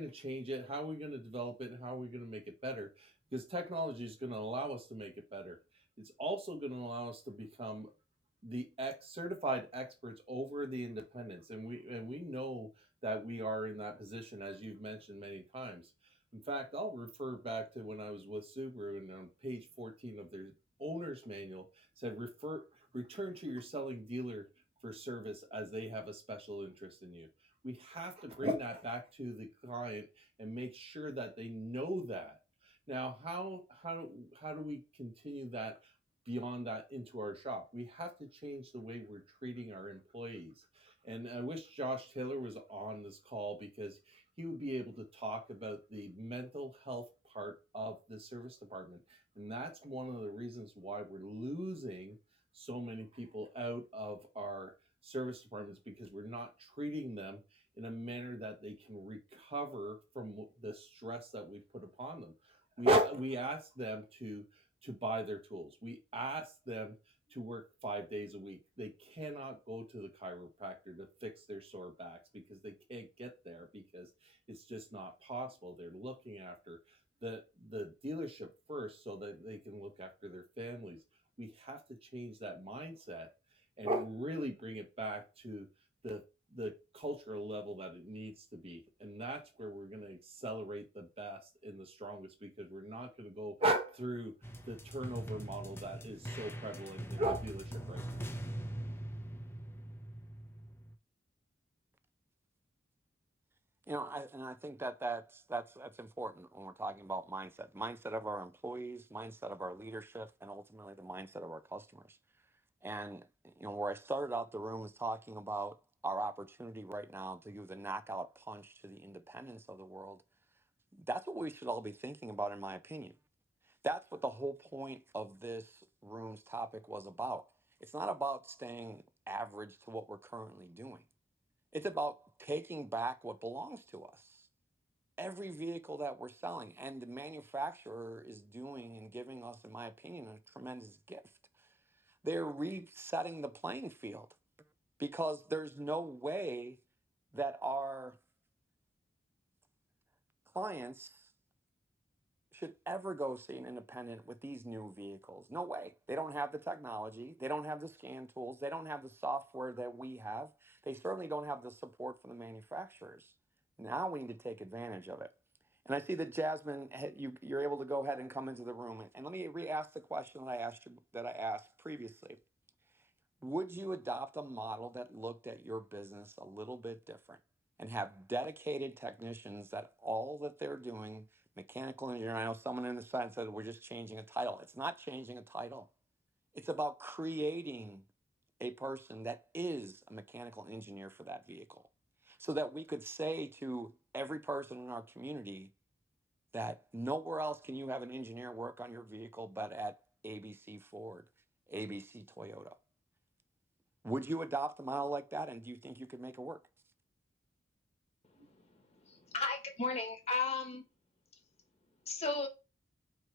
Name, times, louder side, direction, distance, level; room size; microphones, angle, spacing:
voice 1, 0.0-5.6 6.0-7.9 8.4-12.7 13.0-15.8 16.3-20.5 20.8-22.6 22.9-24.5 24.8-27.3 27.6-32.4 32.6-35.8 36.3-49.0 49.3-52.2 52.5-54.7 55.0-57.4 57.8-64.4 64.8-67.0 67.3-76.8 77.2-81.0 81.4-83.3 83.8-85.7 86.0-86.2 86.5-94.3 94.7-98.3, right 1 dB, 35° right, 1.3 m, -41 dB
sound 1, 94.4-100.9, right 1 dB, 15° left, 0.9 m, -43 dB
voice 2, 103.9-112.2 112.8-115.8 116.0-120.2 120.9-123.2 123.8-127.4 127.8-131.0 131.7-134.5 135.2-141.2 142.2-144.3 145.0-146.8 147.3-148.2 150.5-151.3 152.5-163.3 163.8-165.3 165.9-172.4 173.4-177.4 177.8-181.3 181.6-185.9 186.5-188.0 188.6-191.8 192.3-195.7 196.5-200.0 200.2-201.2 201.7-202.7 204.0-206.6, right 2 dB, 15° right, 0.4 m, -40 dB
voice 3, 209.1-210.8 212.1-212.5, left 3 dB, 35° left, 1.5 m, -35 dB
4.8 x 4.6 x 4.6 m
head